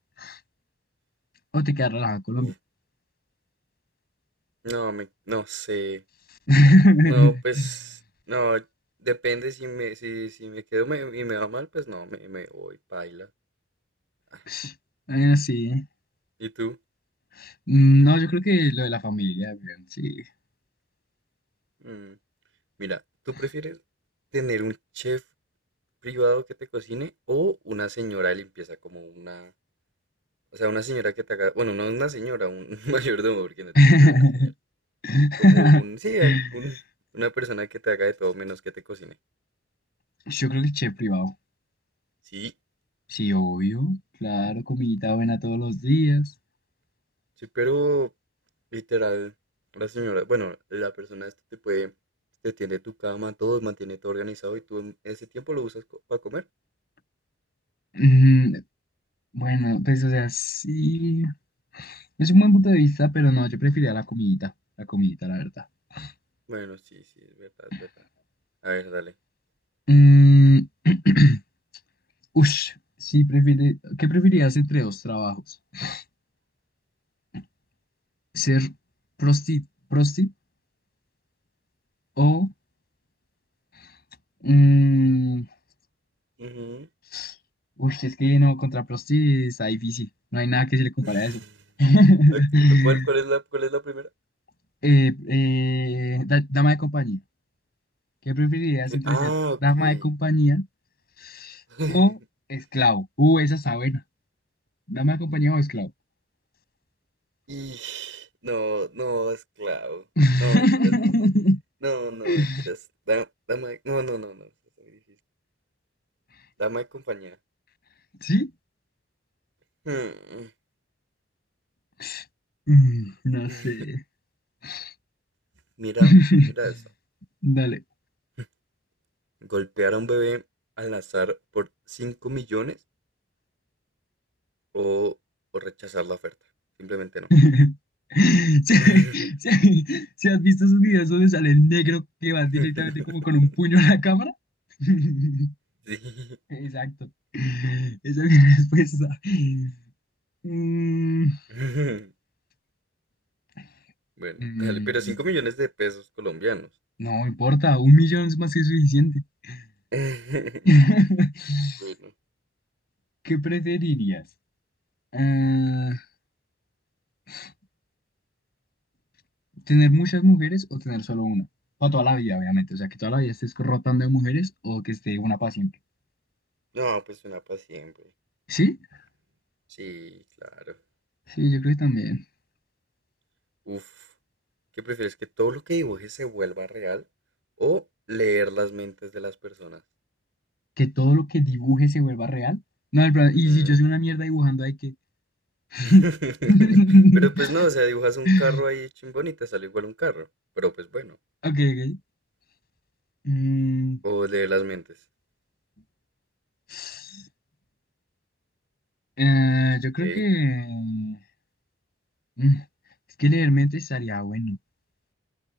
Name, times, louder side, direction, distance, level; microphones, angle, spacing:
voice 1, 1.5-2.5 6.5-7.6 14.5-14.7 15.1-15.9 17.4-20.2 33.8-34.5 35.0-35.8 36.2-36.4 40.3-41.3 43.1-46.3 57.9-58.6 59.3-61.3 61.7-64.5 64.8-65.6 65.9-66.1 67.7-67.8 69.9-71.4 72.3-72.7 73.0-75.4 75.7-76.0 77.3-77.4 78.3-78.7 79.2-79.6 79.9-80.3 82.2-82.5 84.4-85.5 87.1-87.3 87.8-91.4 91.8-93.1 94.8-97.2 98.3-99.3 99.6-100.7 101.2-101.6 101.9-102.2 102.5-104.0 104.9-105.9 110.2-111.6 112.2-112.7 118.2-118.5 122.0-122.2 122.7-124.0 124.6-124.9 126.0-126.5 127.4-127.8 137.3-137.8 138.1-144.3 144.8-145.5 146.5-146.9 147.3-149.7 150.4-151.4 154.4-155.1 157.0-159.6 160.7-161.8 163.2-164.2 165.1-166.0 167.3-167.5 169.7-171.5 171.8-175.7 178.5-178.8 181.4-182.2 190.8-192.6 192.9-194.9 195.7-196.0 196.5-197.5 198.3-198.6 201.4-202.0 203.2-204.0 206.7-207.2 209.2-211.2 212.4-212.6 213.2-214.6, equal, 55° left, 6.4 m, -20 dB
voice 2, 4.6-6.0 7.0-8.0 8.3-8.6 9.0-13.3 16.4-16.8 21.8-22.2 22.8-23.0 23.3-23.8 24.3-25.2 26.0-26.5 26.7-29.5 30.5-34.2 35.4-36.8 37.1-39.1 42.3-42.5 47.6-48.1 48.7-49.3 49.7-51.3 51.7-51.9 52.4-55.8 56.1-56.4 66.5-67.0 67.4-67.5 68.6-69.1 86.4-86.9 91.0-91.5 92.3-92.4 92.8-94.1 98.9-100.0 101.7-102.1 107.5-110.0 110.4-110.9 111.8-112.8 113.1-114.5 114.8-115.0 116.6-117.4 119.9-120.5 123.5-123.9 125.8-126.1 126.6-126.7 128.4-128.5 129.4-130.4 130.8-132.8 134.7-135.2 135.5-136.3 136.8-137.3 138.8-139.1 142.5-143.1 143.4-143.5 145.9-146.4 151.5-152.1 154.2-156.7 159.9-160.7 161.8-162.1 176.7-177.9 179.8-180.7 183.7-183.9 184.8-187.0 187.6-189.8 193.4-193.8 195.8-196.8 197.1-200.3 200.6-201.2 204.0-204.8 210.0-210.2, right 2 dB, 85° right, 5.7 m, -28 dB
head